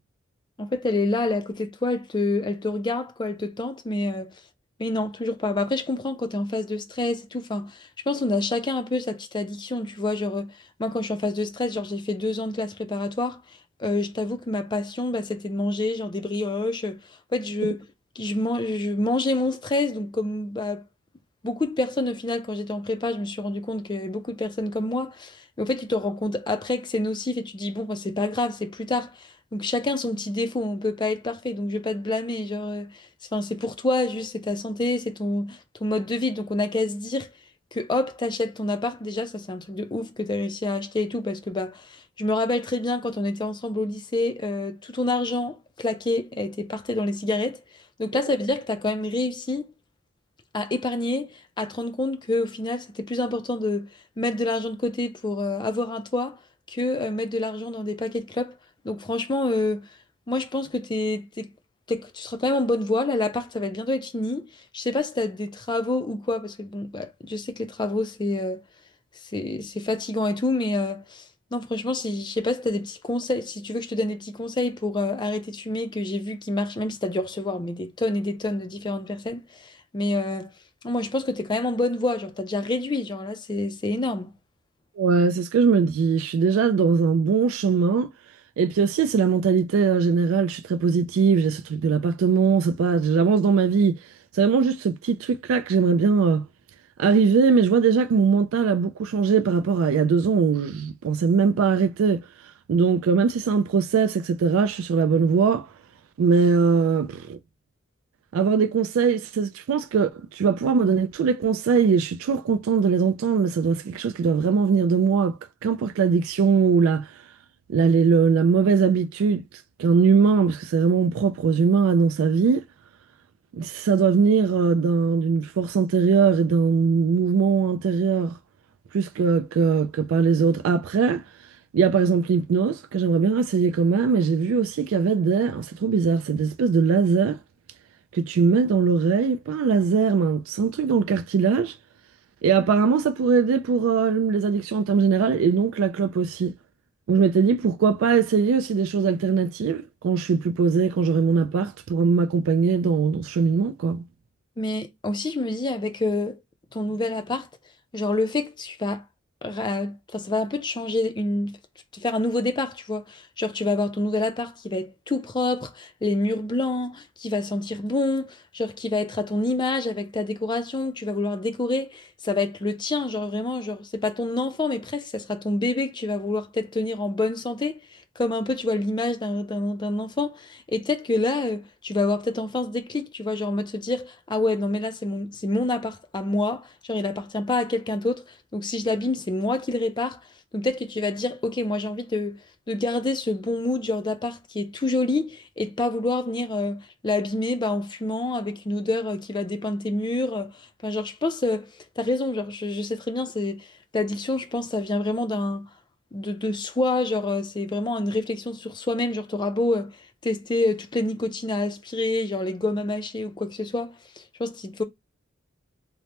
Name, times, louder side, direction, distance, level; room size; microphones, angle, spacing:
voice 1, 0.6-4.3 4.8-10.5 10.8-13.4 13.8-17.0 17.3-17.9 18.2-20.8 21.4-37.3 37.7-47.6 48.0-49.7 50.5-53.9 54.2-56.4 56.7-58.5 58.8-59.8 60.3-61.5 61.9-68.6 69.3-71.2 71.5-80.5 80.8-84.3 154.6-156.4 156.7-157.5 157.9-159.0 159.4-161.6 161.9-190.2 190.5-192.4 192.7-200.5 200.8-201.7 202.0-203.7 203.9-205.6 206.1-209.9 210.2-214.8, left 2 dB, 20° left, 0.4 m, -27 dB
voice 2, 85.0-88.1 88.6-94.0 94.3-96.4 97.0-102.2 102.7-105.7 106.2-107.4 108.3-117.1 117.7-119.4 119.8-122.6 123.5-128.4 128.9-131.2 131.7-137.4 138.1-141.7 142.4-146.5 147.1-154.0, right 5 dB, 85° right, 0.3 m, -21 dB
3.2 x 2.0 x 2.8 m
head